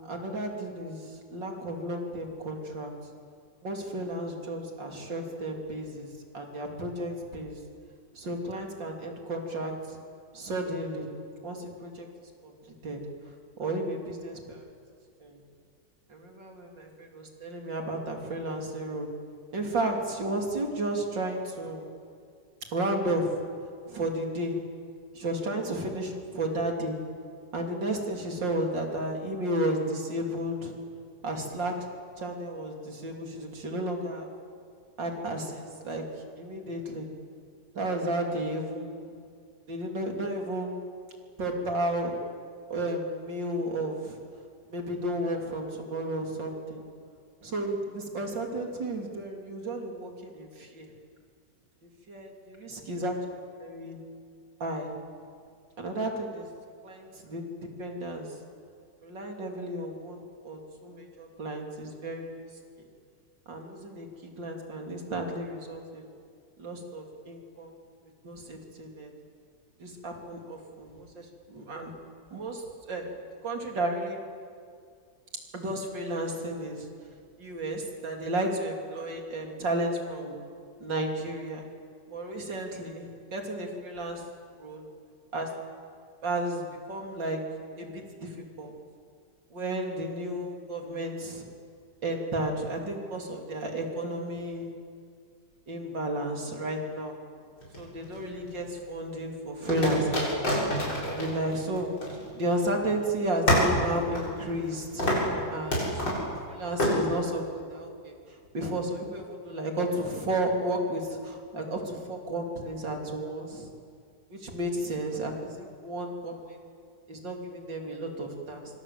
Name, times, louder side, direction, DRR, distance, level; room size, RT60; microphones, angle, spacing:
voice 1, 0.0-2.9 3.6-6.1 6.3-7.6 8.1-10.0 10.3-11.1 11.4-12.1 12.4-12.5 12.8-13.0 13.3-14.7 15.2-15.4 16.1-19.1 19.5-21.9 22.7-23.4 23.9-24.6 25.1-27.0 27.5-30.7 31.2-31.7 32.2-34.3 35.0-36.0 36.4-37.1 37.8-39.1 39.7-40.8 41.4-42.1 42.7-44.2 44.7-46.8 47.4-50.9 52.1-54.0 54.6-54.9 55.8-56.5 56.8-57.4 57.8-58.4 59.0-62.5 62.8-62.9 63.5-64.1 64.4-66.1 66.6-67.7 68.2-69.1 69.8-71.9 72.3-73.1 73.4-74.2 75.5-76.9 77.4-80.4 80.8-81.6 82.1-84.2 84.6-84.8 85.3-85.5 86.2-87.4 87.8-88.8 89.5-91.5 92.0-94.7 95.7-97.2 97.8-100.1 101.1-101.9 102.4-105.0 105.5-106.0 106.5-113.7 114.3-116.6 117.1-118.6, right 1 dB, 85° right, 1 dB, 4.0 m, -33 dB
sound 1, 97.6-98.5 99.7-102.7 102.9-103.0 103.5-104.7 105.0-105.3 105.7-106.3 106.8-107.0, equal, 85° left, 8.1 m, -27 dB
26.5 x 24.5 x 7.7 m, 2.3 s
omnidirectional pair, 1.9 m